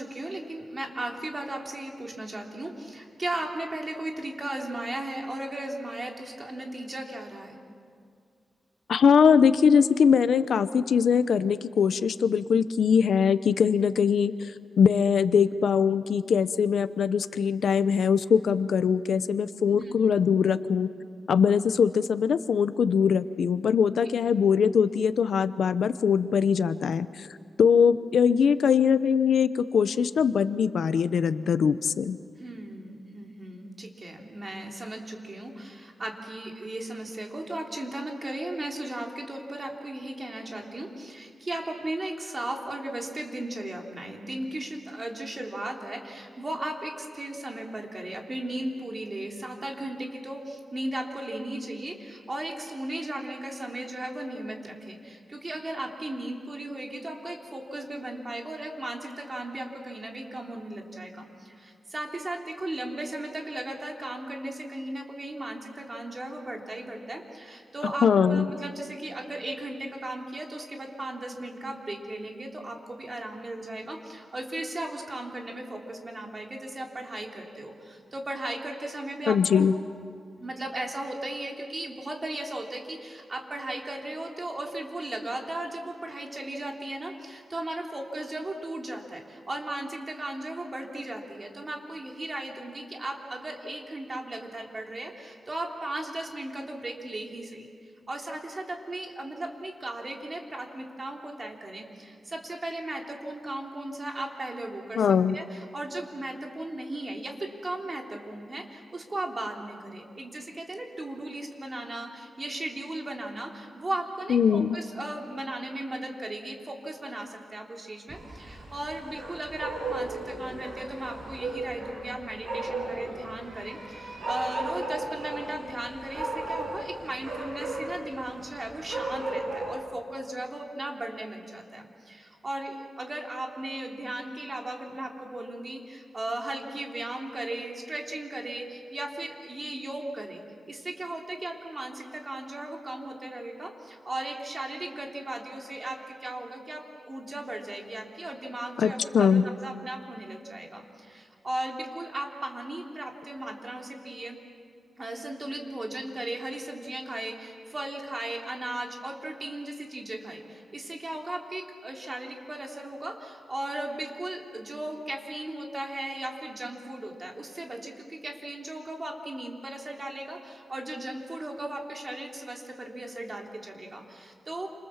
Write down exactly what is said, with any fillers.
चुकी हूँ, लेकिन मैं आखिरी बात आपसे ये पूछना चाहती हूँ, क्या आपने पहले कोई तरीका आज़माया है और अगर आज़माया है तो उसका नतीजा क्या रहा है? हाँ, देखिए जैसे कि मैंने काफ़ी चीज़ें करने की कोशिश तो बिल्कुल की है कि कहीं न कहीं मैं देख पाऊँ कि कैसे मैं अपना जो स्क्रीन टाइम है उसको कम करूँ, कैसे मैं फ़ोन को थोड़ा दूर रखूँ। अब मैं जैसे सोते समय ना फ़ोन को दूर रखती हूँ, पर होता क्या है बोरियत होती है तो हाथ बार-बार फ़ोन पर ही जाता है। तो अ, ये कहीं न कहीं ये एक कोशिश ना बन नहीं पा रही है निरंतर रूप से। हुँ, हुँ, हुँ, ठीक है, मैं समझ चुकी हूँ आपकी ये समस्या को, तो आप चिंता मत करिए, मैं सुझाव के तौर पर आपको यही कहना चाहती हूँ कि आप अपने ना एक साफ़ और व्यवस्थित दिनचर्या अपनाएँ। दिन की शुद अ, जो शुरुआत है, वो आप एक स्थिर समय पर करें, अपनी नींद पूरी लें, सात आठ घंटे की तो नींद आपको लेनी ही चाहिए और एक सोने-जागने का समय जो है वो नियमित रखें। क्योंकि अगर आपकी नींद पूरी होएगी तो आपका एक फ़ोकस भी बन पाएगा और एक मानसिक थकान भी आपका कहीं न कहीं कम होने लग जाएगा। साथ ही साथ देखो लंबे समय तक लगातार काम करने से कहीं न कहीं मानसिक थकान जो है वो बढ़ता ही बढ़ता है। तो आप हाँ। मतलब जैसे कि अगर एक घंटे का काम किया तो उसके बाद पाँच दस मिनट का आप ब्रेक ले लेंगे तो आपको भी आराम मिल जाएगा और फिर से आप उस काम करने में फ़ोकस बना पाएँगे जैसे आप पढ़ाई करते हो। तो पढ़ाई करते समय भी हाँ जी। आपको मतलब ऐसा होता ही है क्योंकि बहुत बारी ऐसा होता है कि आप पढ़ाई कर रहे होते हो और फिर वो लगातार जब वो पढ़ाई चली जाती है ना, तो हमारा फ़ोकस जो है वो टूट जाता है और मानसिक थकान जो है वो बढ़ती जाती है। तो मैं आपको यही राय दूँगी कि आप अगर एक घंटा आप लगातार पढ़ रहे हैं, तो आप पाँच दस मिनट का तो ब्रेक ले ही सही। और साथ ही साथ अपनी अ, मतलब अपनी कार्य की ना प्राथमिकताओं को तय करें। सबसे पहले महत्वपूर्ण काम कौन-सा है, आप पहले वो कर हाँ। सकते हैं और जो महत्वपूर्ण नहीं है या फिर कम महत्वपूर्ण है, उसको आप बाद में करें। एक जैसे कहते हैं ना टू डू लिस्ट बनाना या शेड्यूल बनाना, वो आपको ना एक हुँ। फ़ोकस अ, बनाने में मदद करेगी, एक फ़ोकस बना सकते हैं आप उस चीज़ में। और बिल्कुल अगर आपको मानसिक थकान रहती है तो मैं आपको यही राय दूँगी आप मेडिटेशन करें, ध्यान करें। अ, रोज़ दस पंद्रह मिनट आप ध्यान करें, इससे क्या होगा एक माइंडफुलनेस से ना दिमाग जो है वो शांत रहता है और फ़ोकस जो है वो अपना आप बढ़ने लग जाता है। और अगर आपने ध्यान के अलावा अगर मैं आपको बोलूँगी अ, हल्की व्यायाम करें, स्ट्रेचिंग करें या फिर ये योग करें। इससे क्या होता है कि आपका मानसिक थकान जो है वो कम होते रहेगा और एक शारीरिक गतिवादियों से आपके क्या होगा कि आप ऊर्जा बढ़ जाएगी आपकी और दिमाग जो है वो अच्छा। तरोताज़ा अपने आप होने लग जाएगा। और बिल्कुल आप पानी पर्याप्त मात्रा से पिए। अ, संतुलित भोजन करें, हरी सब्जियाँ खाएँ, फल खाएँ, अनाज और प्रोटीन जैसी चीज़ें खाएँ। इससे क्या होगा आपके एक अ, शारीरिक पर असर होगा और बिल्कुल जो कैफ़ीन होता है या फिर जंक फूड होता है, उससे बचें क्योंकि कैफ़ीन जो होगा वो आपकी नींद पर असर डालेगा और जो जंक फूड होगा वो आपके शारीरिक स्वास्थ्य पर भी असर डाल के चलेगा। तो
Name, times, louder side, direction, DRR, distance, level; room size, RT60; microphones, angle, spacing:
voice 1, 0.0-7.6 19.7-19.9 32.4-79.7 80.4-97.7 98.1-154.4 155.0-174.7, right 1 dB, 30° right, 1 dB, 3.5 m, -36 dB
voice 2, 8.9-20.9 21.3-27.3 27.6-32.2 68.0-68.5 79.3-79.7 105.0-105.4 114.3-114.8 148.8-149.4, left 6 dB, 75° left, 13 dB, 0.8 m, -22 dB
sound 1, 118.1-129.8, right 2 dB, 50° right, 7.8 m, -36 dB
29.0 x 27.0 x 7.3 m, 2.2 s
wide cardioid pair, 130°, 0 cm